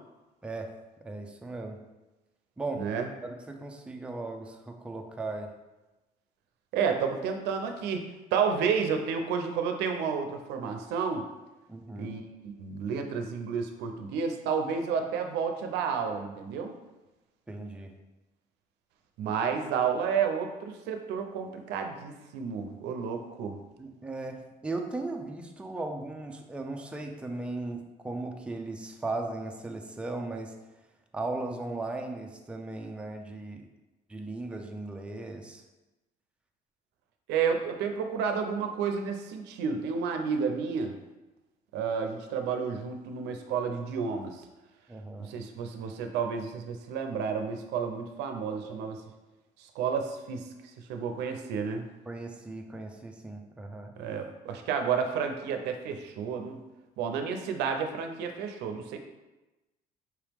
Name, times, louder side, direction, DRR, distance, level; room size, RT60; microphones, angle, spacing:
voice 1, 1.0-1.8 2.6-2.8 3.2-5.5 11.7-12.1 17.5-17.9 23.8-30.5 31.1-33.6 34.1-35.6 44.9-45.3 52.1-53.9, right 2 dB, 5° right, 2 dB, 0.4 m, -37 dB
voice 2, 2.8-3.1 6.7-8.0 8.3-11.2 12.0-16.7 19.2-23.6 37.3-40.9 41.7-44.4 45.2-49.0 49.6-50.5 50.9-51.9 54.0-56.6 57.0-59.0, right 6 dB, 90° right, 5 dB, 0.5 m, -31 dB
4.7 x 3.0 x 3.4 m, 1.1 s
cardioid pair, 110°, 17 cm